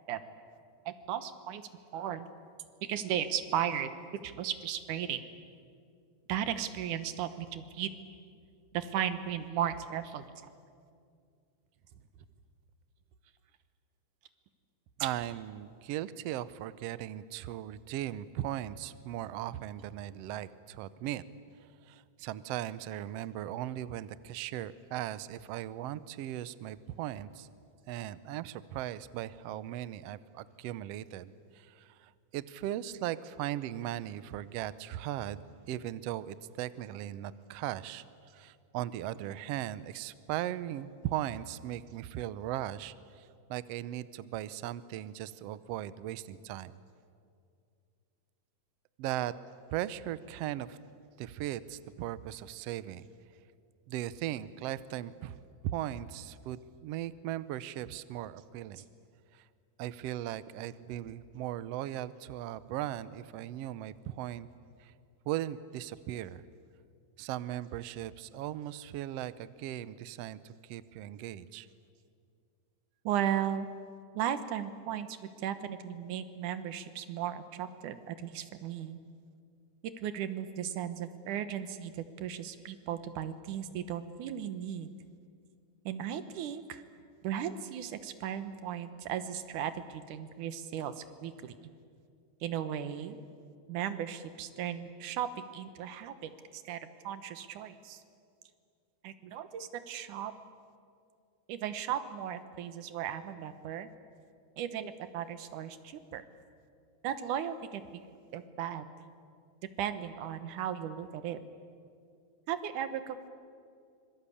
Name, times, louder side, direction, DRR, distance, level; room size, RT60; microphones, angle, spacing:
voice 1, 0.9-1.6 1.9-2.3 2.8-3.9 4.2-5.2 6.3-7.9 8.7-10.3 15.0-15.1 58.8-58.9 73.0-73.7 74.2-79.0 80.0-84.9 85.9-86.8 87.2-91.5 92.4-93.2 93.7-96.8 97.0-98.0 99.0-100.3 101.5-103.9 104.6-106.2 107.0-108.0 108.3-108.8 109.8-111.4 112.5-113.3, right 10 dB, 90° right, 11 dB, 2.7 m, -36 dB
voice 2, 15.0-21.2 21.6-27.5 27.9-35.4 35.7-38.0 38.3-46.8 49.0-49.4 49.7-50.8 51.2-53.1 53.9-55.4 55.6-58.8 59.3-59.5 59.8-64.5 64.8-64.9 65.2-66.4 67.2-71.7, right 13 dB, 75° right, 16 dB, 1.5 m, -38 dB
25.5 x 22.5 x 8.5 m, 2.3 s
omnidirectional pair, 3.5 m